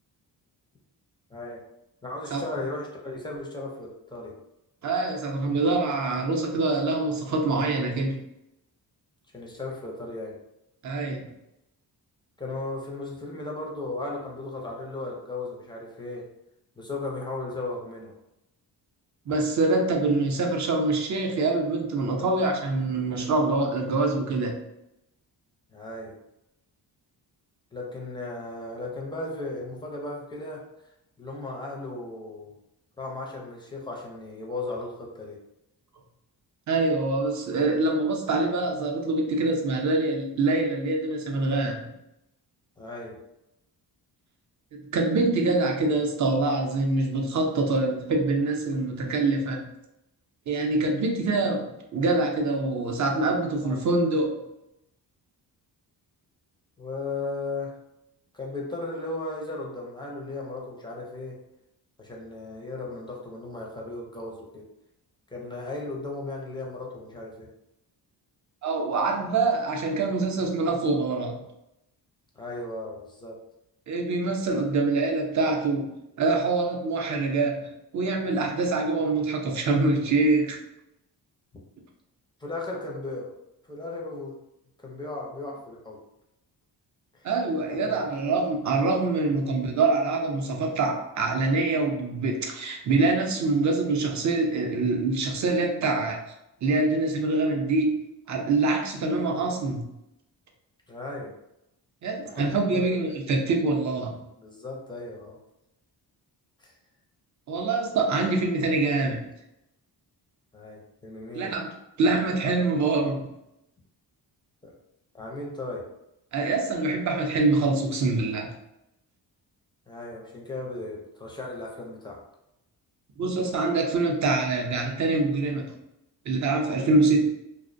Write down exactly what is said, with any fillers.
ايوه، انا عاوز اشتغل يروح يشتغل يسافر يشتغل في ايطاليا ايوه ساعة ما كان بيدور على عروسة كده لها مواصفات معينة كده. عشان يشتغل في ايطاليا يعني. ايوه. كانوا في المس- الفيلم ده برضه اهله كان بيضغط عليه اللي هو يتجوز ومش عارف ايه، بس هو كان بيحاول يزوغ منه. بس رتب انه يسافر شرم الشيخ يقابل بنت من ايطاليا عشان مشروع الجوا- الجواز وكده. ايوه. لكن آه، لكن بقى في المفاجأة بقى في كده، اللي هم اهله راحوا مع شرم الشيخ عشان يبوظوا عليه الخطة دي. ايوه بس آه، لما بصت عليه بقى ظهرت له بنت كده اسمها ليلى، ليلى اللي هي دنيا سمنغان. ايوه. كانت بنت جدع كده يا اسطى والله العظيم، مش بتخطط ولا بتحب الناس المتكلفه. يعني كانت بنت كده جدع كده، وساعة ما قابلته في الفندق. وكان بيضطر اللي هو يظهر قدام اهله اللي هي مراته مش عارف ايه، عشان يهرب من ضغطهم ان هم هيخلوه يتجوز وكده. كان قايل قدامهم يعني اللي هي مراته ومش عارف ايه. اه وعارف بقى عشان كان مسلسل اسمه لف ودوران. ايوه بالظبط. إيه بيمثل قدام العيلة بتاعته آه، حوارات محرجة، ويعمل أحداث عجيبة ومضحكة في شرم الشيخ. في الاخر كان بي... في الاخر هو كان بيقع بيقع في الحب. ايوه يا جدع، على الرغم على الرغم من انه كان بيدور على اعلى مواصفات ع- عقلانيه، وبيلاقي نفسه منجذب للشخصيه، الشخصيه اللي هي بتاع اللي هي دنيا سمير غانم دي، ع- اللي عكسه تماما اصلا. ايوه. يعني الحب ده بيجي من غير ترتيب والله. بالظبط ايوه. والله يا اسطى عندي فيلم تاني جامد. ايوه فيلم مين؟ لا لاحمد حلمي برضه. مع مين طيب؟ انا اصلا بحب احمد حلمي خالص اقسم بالله. ايوه عشان كده بترشح لي الافلام بتاعته. بص يا اسطى عندك فيلم بتاع بتاع التانية مجرمه اللي اتعمل في ألفين وستة.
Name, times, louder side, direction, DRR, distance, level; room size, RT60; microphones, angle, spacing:
voice 1, 1.3-1.6 2.0-4.3 9.3-10.4 12.4-16.3 16.8-18.1 25.7-26.1 27.7-30.6 31.2-32.5 33.0-35.4 42.8-43.2 53.6-53.9 56.8-57.8 58.3-61.4 62.0-64.7 65.3-67.5 72.4-73.4 82.4-83.3 83.7-84.4 84.8-86.0 87.1-87.3 87.7-88.1 100.9-101.3 102.2-103.4 104.4-105.4 106.6-106.7 110.5-111.6 114.6-114.7 115.1-115.8 119.9-122.2, left 2 dB, 10° left, -2 dB, 0.4 m, -36 dB
voice 2, 4.8-8.2 10.8-11.3 19.3-24.6 36.7-41.9 44.9-49.7 50.5-54.4 68.6-71.4 73.9-75.9 76.2-80.6 87.2-96.2 96.6-98.0 98.3-99.9 102.0-104.2 107.5-109.2 111.3-111.7 112.0-113.3 116.3-118.5 123.2-125.7 126.3-127.3, right 3 dB, 45° right, 2 dB, 0.5 m, -25 dB
2.4 x 2.0 x 2.5 m, 0.86 s
wide cardioid pair, 140°, 41 cm